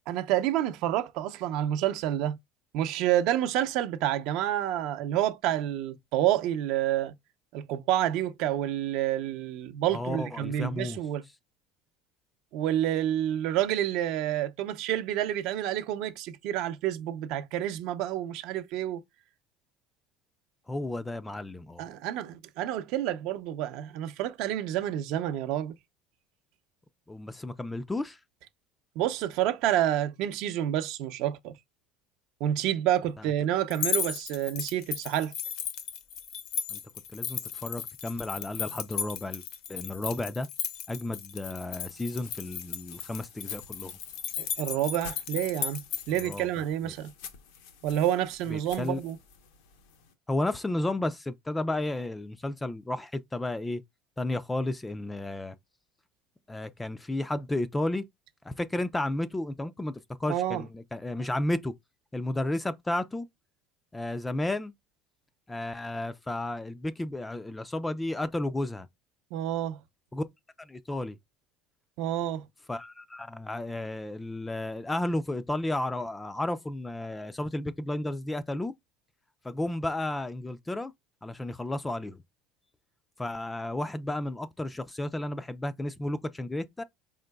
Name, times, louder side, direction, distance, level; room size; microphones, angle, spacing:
voice 1, 0.1-2.4 2.7-7.1 7.5-11.2 12.5-19.0 21.8-25.7 29.0-31.5 32.4-35.3 44.4-45.8 46.1-47.1 47.8-49.2 60.3-60.6 69.3-69.8 72.0-72.5, right 12 dB, 65° right, 0.6 m, -29 dB
voice 2, 9.9-11.0 20.7-21.9 27.1-28.2 33.2-33.3 36.7-36.8 37.1-39.4 39.7-40.5 40.9-43.9 46.2-46.9 48.5-49.0 50.3-53.8 54.2-55.6 56.5-58.0 58.4-61.7 62.1-63.3 63.9-64.7 65.5-68.9 70.1-70.2 70.6-71.2 72.7-78.7 79.4-80.9 81.2-82.2 83.2-86.8, left 1 dB, 10° left, 0.3 m, -32 dB
sound 1, 33.7-46.4, left 8 dB, 60° left, 0.7 m, -35 dB
sound 2, 41.5-50.1, left 7 dB, 85° left, 0.9 m, -50 dB
4.5 x 3.8 x 2.2 m
cardioid pair, 150°, 0 cm